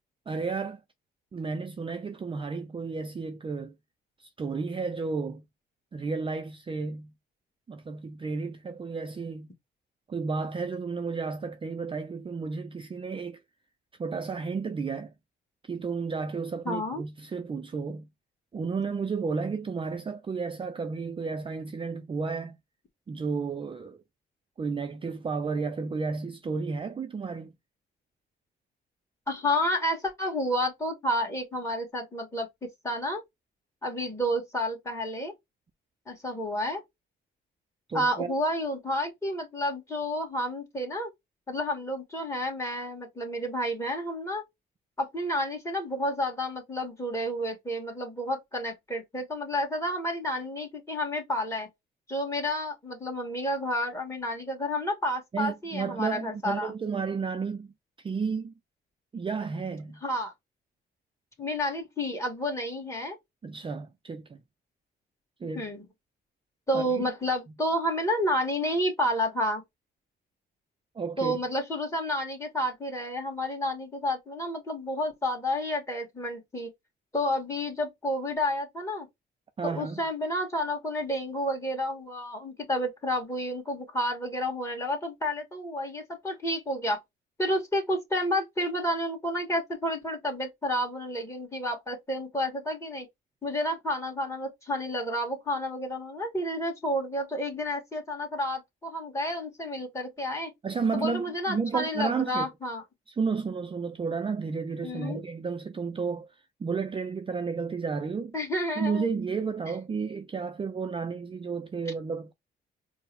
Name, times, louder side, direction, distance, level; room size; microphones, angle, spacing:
voice 1, 0.3-0.8 1.3-3.7 4.2-5.4 5.9-7.1 7.7-9.5 10.1-13.4 14.0-15.1 15.6-18.1 18.5-22.6 23.1-24.0 24.6-27.5 37.9-38.3 55.3-58.5 59.1-60.0 63.4-64.4 65.4-65.7 66.7-67.1 70.9-71.4 79.6-80.0 100.6-102.5 103.1-106.3 106.6-108.3 108.8-112.3, right 5 dB, 25° right, 0.4 m, -32 dB
voice 2, 16.7-17.0 29.3-33.2 33.8-35.3 36.1-36.8 37.9-41.1 41.5-44.4 45.0-51.7 52.1-56.7 60.0-60.3 61.4-63.2 65.5-65.9 66.7-69.6 71.2-76.7 77.1-79.1 79.6-87.0 87.4-93.1 93.4-100.5 100.9-102.8 104.8-105.2 108.3-109.1, equal, 15° left, 1.8 m, -30 dB
4.4 x 2.1 x 3.4 m
cardioid pair, 90°, 20 cm